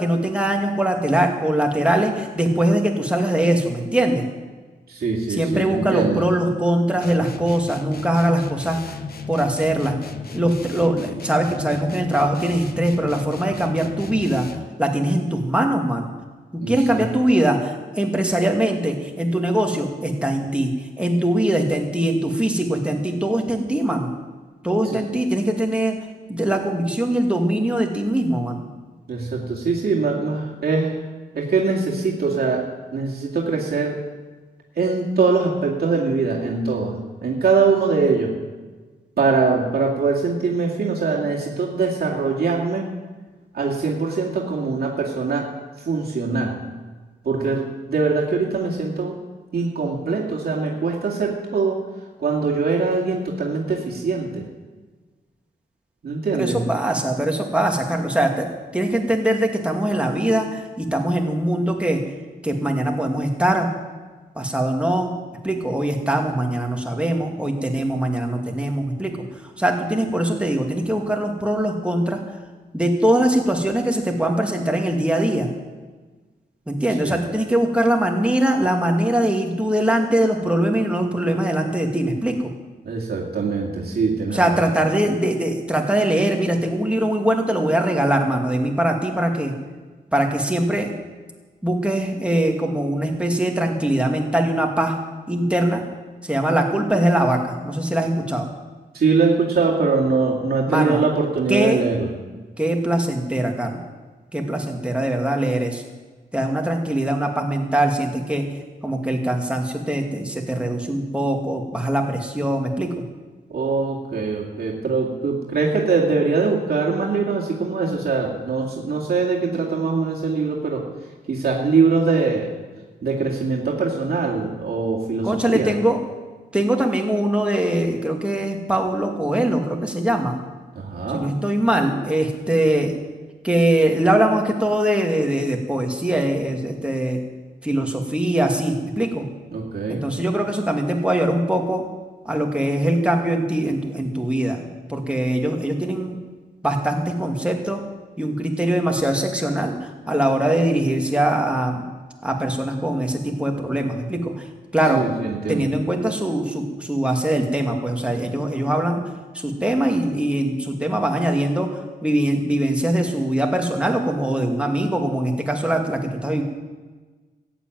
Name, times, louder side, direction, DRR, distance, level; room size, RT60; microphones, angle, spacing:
voice 1, 0.0-4.2 5.3-8.9 9.3-10.0 10.3-14.5 14.8-16.1 16.5-20.7 21.0-24.1 24.6-26.0 26.3-28.6 56.4-58.5 58.7-62.0 62.4-63.7 64.4-69.2 69.6-72.2 72.7-75.5 76.7-82.5 84.3-89.5 90.1-90.9 91.6-95.0 95.3-95.8 96.2-98.5 100.7-101.0 101.5-101.8 102.6-103.8 104.3-105.8 106.3-108.4 108.8-112.9 125.2-126.0 126.5-130.4 131.1-132.9 133.4-137.2 137.6-139.2 139.9-141.9 142.2-146.2 146.6-147.8 148.2-151.8 152.2-154.5 154.7-155.1 155.5-159.0 159.3-166.4, right 1 dB, 5° right, 1 dB, 2.5 m, -22 dB
voice 2, 4.9-6.2 16.6-17.1 24.9-25.0 29.1-31.0 31.3-34.0 34.8-38.3 39.2-42.9 43.5-45.5 45.8-46.6 47.2-49.2 49.5-51.8 52.2-54.5 56.0-56.7 77.0-77.2 82.8-84.8 98.9-102.1 113.5-120.8 121.3-122.5 123.0-125.7 130.7-131.3 139.5-140.0 154.9-155.7, right 4 dB, 65° right, -3 dB, 2.3 m, -22 dB
sound 1, 7.0-14.8, left 5 dB, 60° left, 1.1 m, -34 dB
14.5 x 8.7 x 9.3 m, 1.3 s
cardioid pair, 85°, 18 cm